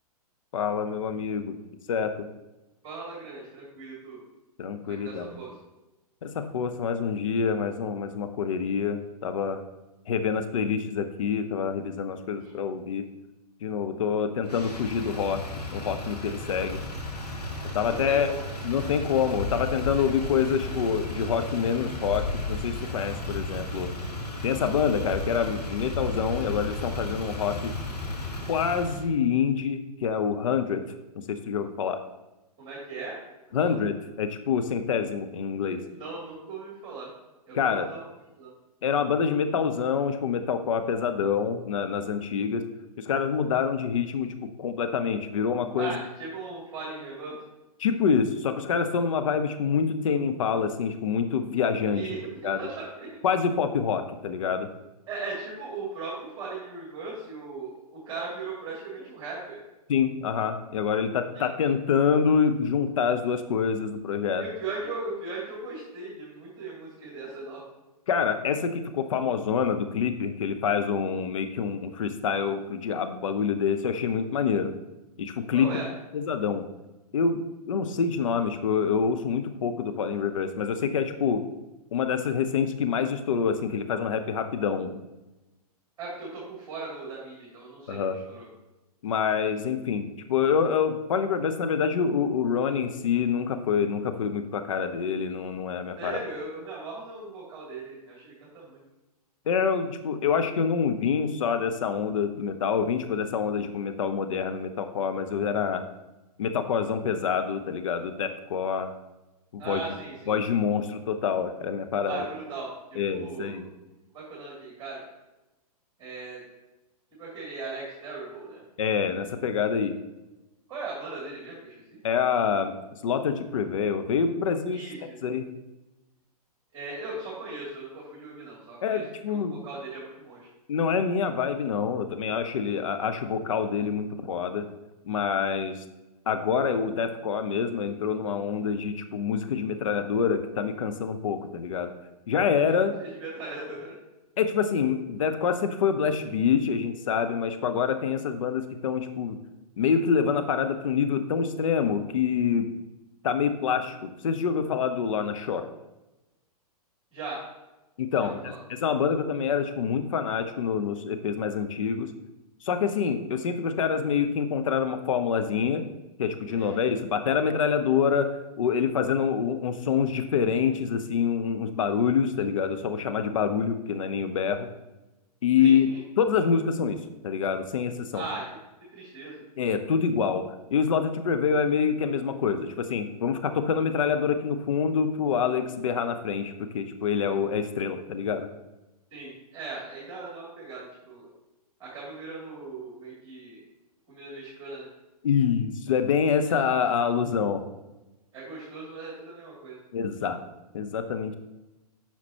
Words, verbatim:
Fala, meu amigo, tudo certo? Fala, grande, tranquilo, e tu? Como é que tá essa Tranquilidade. força? Essa força, mais um dia, mais um, mais uma correria. Tava revendo as playlists aqui, tava revisando as coisas para ouvir. De novo, tô tentando fugir do rock, o rock me persegue. Eu tava É, até, não tem como, eu tava tentando ouvir coisas tipo de rock menos rock. Não sei se tu conhece, por exemplo. Tem essa banda, cara, que era metalzão e agora eles estão fazendo um rock quase indie, que é o Hundred. Não sei se tu já ouviu falar. como é que é? Hundred é tipo centésimo em inglês. Não, nunca ouvi falar. Eu vou dar uma Cara, pesquisada. era uma banda de metalzão, tipo metalcore pesadão na- nas antigas. Os caras mudaram de ritmo, tipo, completamente. Virou uma coisa Ah, tipo um Fallen Reverb. tipo isso. Só que os caras estão numa vibe, tipo, muito Tame Impala, assim, tipo, muito viajante, tá E, ligado? Quase pop rock, tá ligado? é, é tipo o próprio Fallen Reverse, o, o cara virou praticamente um rapper. Sim, aham. E agora ele tá, tá tentando juntar as duas coisas do E o projeto. pior é que eu, o pior é que eu gostei de muitas músicas dessa nova. Cara, essa que ficou famosona do clipe, que ele faz um meio que um, um freestyle pro diabo, um bagulho desse, eu achei muito maneiro. E tipo, o Qual clipe é? é pesadão. Eu, eu não sei de nome, tipo, eu, eu ouço muito pouco do Fallen Reverse, mas eu sei que é tipo uma dessas recentes que mais estourou, assim, que ele faz um rap rapidão. É porque eu tô por fora do- da mídia, então eu não sei se Aham. estourou. Mas, enfim, tipo, eu, eu Fallen Reverse, na verdade, o, o Ronnie em si nunca foi, nunca foi muito com a cara dele, não, não é a minha Sério, parada. eu, eu me amarro no vocal dele, eu acho que ele canta muito. Eu, tipo, eu acho que eu não vim só dessa onda do metal, eu vim, tipo, dessa onda, tipo, metal moderno, metalcore, mas eu era metalcorezão pesado, tá ligado? Deathcore, voz, Ah, sim, sim. voz de monstro total, era a minha Ah, parada. brutal. É, isso Tipo, aí. como é que é o nome daquele cara? É, tipo aquele Alex Terrible, né? É, nessa pegada aí. Qual é a banda dele mesmo que eu esqueci? É a Slaughter to Prevail, veio pro Brasil esses Isso, tempos isso. aí. É, eu só conheço, eu nunca fui de ouvir não, só É, conheço que o tipo, vocal dele é muito monstro. não é minha vibe, não. Eu também acho ele, a- acho o vocal dele muito foda, mas agora o deathcore mesmo entrou numa onda de tipo música de metralhadora que tá me cansando um pouco, tá ligado? Já Música era, de metralhadora. é tipo assim, deathcore sempre foi o blast beat, a gente sabe, mas tipo agora tem essas bandas que estão tipo meio que levando a parada para um nível tão extremo que tá meio plástico. Vocês já ouviram falar do Lorna Shore? Já, já Então, ouvi essa falar. essa é uma banda que eu também era, tipo, muito fanático no- nos E Pês mais antigos. Só que, assim, eu sinto que os caras meio que encontraram uma formulazinha, que é, tipo, de novo, é isso, batera metralhadora, o- ele fazendo um- uns sons diferentes, assim, um- uns barulhos, tá ligado? Eu só vou chamar de barulho, porque não é nem o berro. Sim. E todas as músicas são isso, tá ligado? Sem exceção. Ah, que, que tristeza. É, tudo igual. E o Slaughter to Prevail é meio que a mesma coisa. Tipo assim, vamos ficar tocando metralhadora aqui no fundo pro Alex berrar na frente, porque, tipo, ele é, o, é a estrela, tá ligado? Sim, é, aí dá, dá uma pegada, tipo, acaba virando meio que comida mexicana, né? Isso, é bem essa É, a, a alusão. é gostoso, mas é tudo a mesma coisa. Exato, exatamente.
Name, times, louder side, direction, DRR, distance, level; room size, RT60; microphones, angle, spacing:
voice 1, 0.5-1.5 1.9-2.3 4.6-5.4 6.2-9.6 10.1-13.1 13.6-15.4 15.7-16.8 17.7-18.3 18.6-23.9 24.4-27.7 28.5-30.8 31.3-32.0 33.5-35.8 37.5-37.9 38.8-42.6 43.0-44.3 44.6-45.9 47.8-52.1 52.4-52.6 53.2-54.7 59.9-64.4 68.1-74.7 75.2-75.7 76.1-76.6 77.1-77.4 77.7-81.4 81.9-85.0 87.9-88.2 89.0-96.2 99.5-105.8 106.4-108.9 109.5-109.8 110.3-112.3 113.0-113.6 118.8-119.9 122.0-122.7 123.0-124.8 125.2-125.4 128.8-129.6 130.7-134.6 135.0-135.8 136.3-141.9 142.3-142.9 144.4-149.4 149.8-152.7 153.2-155.7 158.0-162.1 162.6-165.8 166.2-168.3 168.6-174.7 175.4-175.9 176.2-177.0 177.2-178.2 179.6-180.4 180.7-188.5 195.2-197.6 199.9-200.4 200.7-201.4, left 7 dB, 55° left, 8 dB, 0.7 m, -26 dB
voice 2, 2.8-4.2 4.8-5.6 12.4-12.5 17.9-18.4 32.6-33.2 33.5-33.8 35.9-37.1 37.5-38.1 38.3-38.5 45.8-47.4 51.9-52.2 52.5-53.1 55.1-59.6 61.3-61.4 64.4-67.6 75.5-75.9 86.0-88.5 96.0-98.8 109.6-110.3 112.1-113.6 114.1-115.1 116.0-116.4 117.2-118.6 120.7-122.0 124.7-125.2 126.7-130.5 142.7-143.9 157.1-157.4 158.2-158.6 166.5-166.8 175.6-176.0 178.1-178.4 178.9-179.4 189.1-191.3 191.8-193.6 194.1-194.9 198.3-199.8, right 3 dB, 20° right, -6 dB, 2.6 m, -38 dB
Motor vehicle (road), 14.4-29.1, left 2 dB, 85° left, 1.4 m, -34 dB
9.7 x 5.9 x 2.9 m, 1.0 s
figure-of-eight pair, 110°, 20 cm